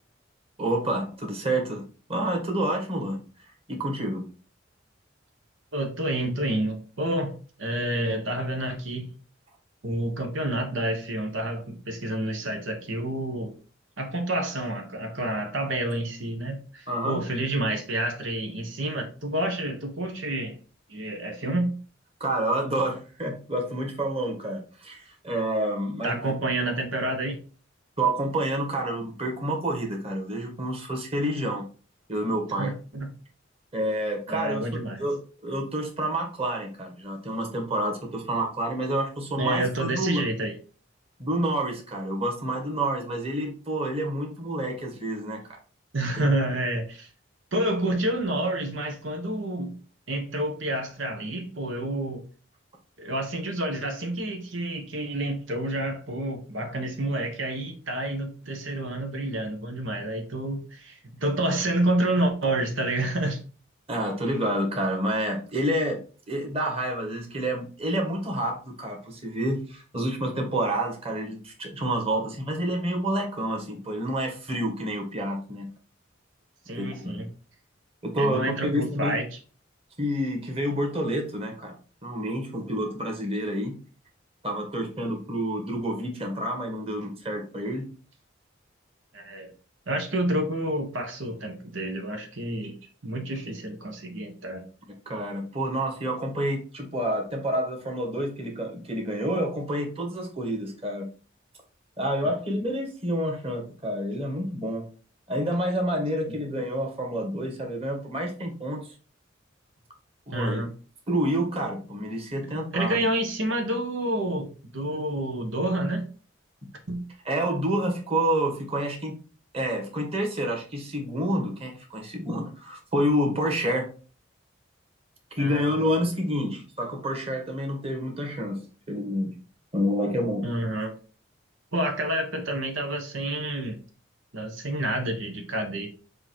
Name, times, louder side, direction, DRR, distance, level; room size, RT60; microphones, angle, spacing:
voice 1, 0.6-3.2 3.7-4.3 16.9-17.2 22.2-26.2 28.0-31.7 32.1-32.7 33.7-40.2 41.2-45.6 46.1-46.2 63.9-66.0 66.3-75.7 76.7-77.2 78.0-79.1 80.0-83.8 84.4-87.9 95.1-101.1 102.0-104.9 105.3-108.9 110.3-110.6 111.1-113.0 117.3-119.2 119.5-123.9 125.4-129.4 129.7-130.5, right 1 dB, 30° right, 1 dB, 1.9 m, -28 dB
voice 2, 5.7-9.1 9.8-13.5 14.0-20.6 20.9-21.8 26.0-27.4 32.6-33.1 34.3-35.0 39.4-40.5 45.9-47.1 47.5-49.8 50.1-52.2 53.0-63.4 76.7-77.3 78.2-79.4 89.1-89.5 89.9-92.8 93.0-94.6 106.3-106.4 110.3-110.7 112.4-114.5 114.7-116.1 116.9-117.0 125.4-125.9 130.4-130.9 131.7-133.8 134.3-135.9, right 1 dB, 90° right, 4 dB, 1.4 m, -29 dB
6.9 x 3.2 x 4.4 m, 0.37 s
head